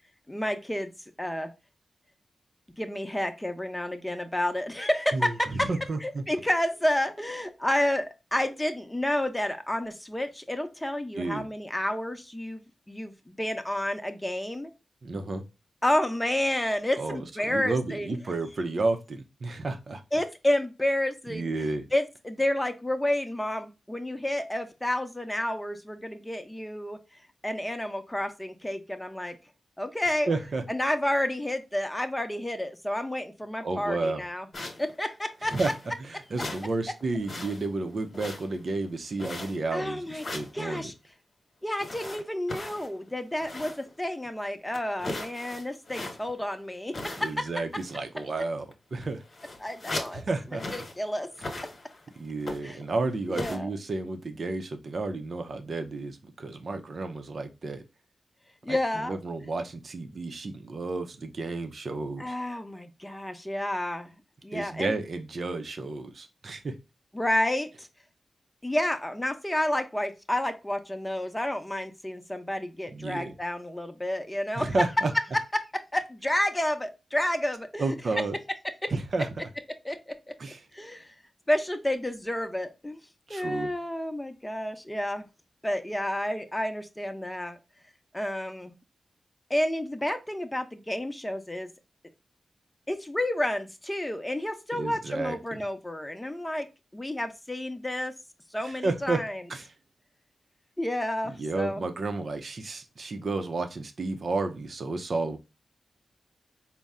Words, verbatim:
My kids, uh, give me heck every now and again about it Mm. because, uh, I I didn't know that on the Switch, it'll tell you how many hours you've you've been on a game. Uh-huh. Oh, man, it's Oh, so you love it. embarrassing. You play it pretty often. It's embarrassing. Yeah. It's they're like, "We're waiting, mom. When you hit a thousand hours, we're gonna get you an Animal Crossing cake," and I'm like, "Okay," and I've already hit the I've already hit it, so I'm waiting for my Oh, party wow. now. That's the worst thing, being able to look back on the game and see how many Oh hours you my spent on gosh. it. Yeah, I didn't even know that that was a thing. I'm like, "Oh, man, this thing told on me." Exactly, it's like, wow. I know, it's ridiculous. Yeah, and I already like when you Yeah. were saying with the game show thing, I already know how that is because my grandma's like that. Like, in the Yeah. living room watching T V, she loves the game shows. Oh my gosh, yeah. It's Yeah, and that and judge shows. Right? Yeah, uh, now see, I like watch I like watching those. I don't mind seeing somebody get dragged Yeah. down a little bit, you know? Drag him! Drag him! Sometimes. Especially if they deserve it. True. Oh my gosh, yeah. But yeah, I I understand that. Um, and and the bad thing about the game shows is i it's reruns too, and he'll still watch 'em over and Exactly. over, and I'm like, "We have seen this so many times." Yeah, Yeah, my so grandma, like, she's she goes watching Steve Harvey, so it's all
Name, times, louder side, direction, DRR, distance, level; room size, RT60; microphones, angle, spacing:
voice 1, 0.3-0.9 1.2-1.5 2.8-5.7 6.0-14.7 15.8-18.1 20.1-27.0 27.4-29.4 29.8-30.3 30.7-34.5 34.8-35.5 39.7-40.2 40.5-40.9 41.6-47.5 49.6-50.2 50.7-51.3 52.6-52.8 53.3-53.7 58.6-59.2 62.2-64.1 64.4-65.0 67.1-67.9 68.6-74.7 75.5-77.8 78.8-78.9 79.8-80.1 80.7-81.1 81.5-83.0 83.3-85.2 85.6-87.6 88.1-88.7 89.5-91.7 92.9-96.7 96.9-98.1 98.5-99.4 100.8-101.8, left 1 dB, 15° left, 7 dB, 0.7 m, -30 dB
voice 2, 5.1-6.2 11.1-11.5 15.0-15.4 17.0-20.0 21.3-21.9 30.3-30.6 33.6-34.2 35.4-35.7 36.0-40.9 47.2-48.7 48.9-49.2 49.9-50.6 52.2-57.8 58.7-62.3 64.5-66.7 72.9-73.3 74.5-75.1 77.8-78.4 78.9-79.5 80.4-80.6 83.3-83.7 94.7-95.6 98.6-99.2 99.5-99.7 101.2-105.4, right 3 dB, 65° right, 6 dB, 0.7 m, -32 dB
sound 1, 34.5-34.9 35.5-36.1 36.3-36.7 37.0-37.7 38.1-38.7 39.2-39.7 40.1-40.6 41.8-43.9 44.3-44.4 44.7-46.4 46.9-47.5 47.7-48.0 48.7-48.8 49.0-50.2 50.6-51.0 51.3-52.0 52.4-52.8 53.3-53.6, left 2 dB, 55° left, 1.1 m, -38 dB
4.2 x 2.1 x 3.5 m, 0.27 s
cardioid pair, 50°, 0 cm